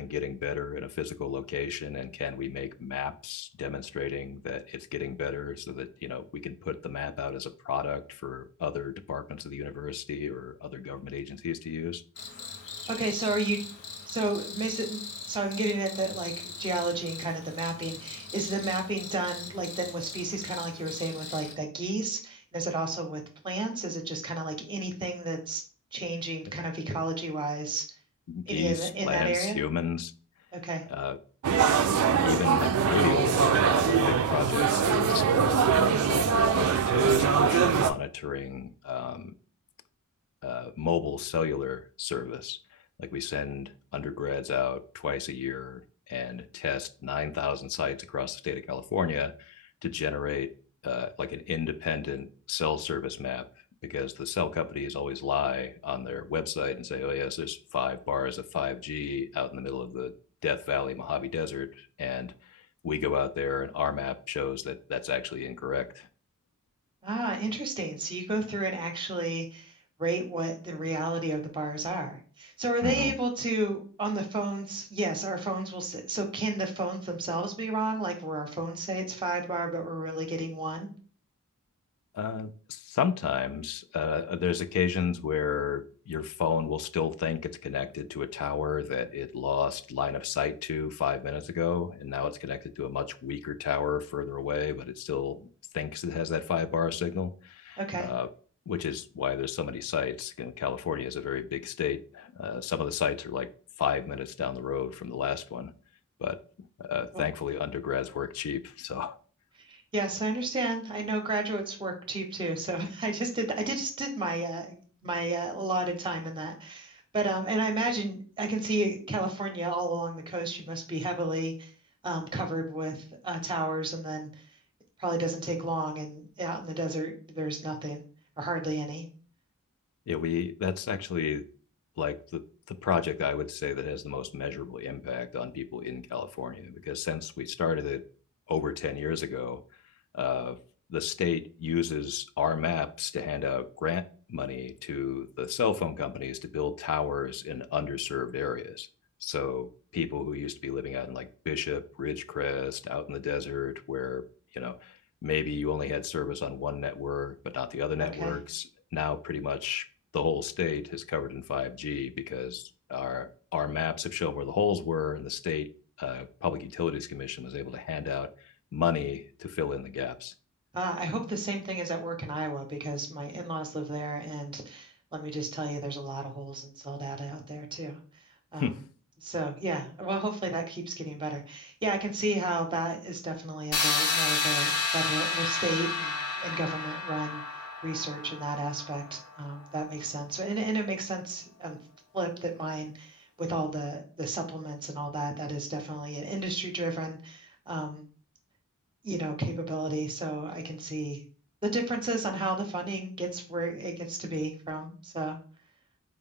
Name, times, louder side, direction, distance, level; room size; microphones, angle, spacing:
voice 1, 0.0-12.0 28.3-30.1 30.9-31.2 32.2-39.3 40.4-42.6 43.0-45.8 46.1-50.5 50.8-53.5 53.9-60.1 60.4-66.1 72.8-73.1 82.1-95.5 95.7-98.3 98.7-103.5 103.8-105.7 106.2-106.4 106.8-109.2 130.1-131.4 132.0-132.4 132.7-138.0 138.5-139.6 140.1-140.6 140.9-144.0 144.3-148.9 149.2-154.2 154.5-154.9 155.2-158.7 158.9-159.9 160.1-165.7 166.0-168.3 168.7-170.3 178.6-178.8, left 8 dB, 75° left, 0.3 m, -32 dB
Cricket, 12.2-21.5, left 5 dB, 60° left, 0.8 m, -41 dB
voice 2, 12.9-13.6 14.1-25.6 25.9-27.9 28.5-29.6 30.5-30.8 67.0-69.7 70.0-80.9 97.8-98.1 107.1-107.3 109.7-121.7 122.0-124.3 125.0-128.0 128.4-129.1 158.0-158.3 170.7-178.0 178.5-178.8 179.2-187.4 187.8-191.8 192.1-198.0 199.0-201.2 201.6-205.4, right 2 dB, 20° right, 0.6 m, -32 dB
sound 1, 31.4-37.9, right 6 dB, 80° right, 0.3 m, -23 dB
sound 2, 183.7-189.5, left 4 dB, 90° left, 0.9 m, -30 dB
4.6 x 2.1 x 3.5 m
head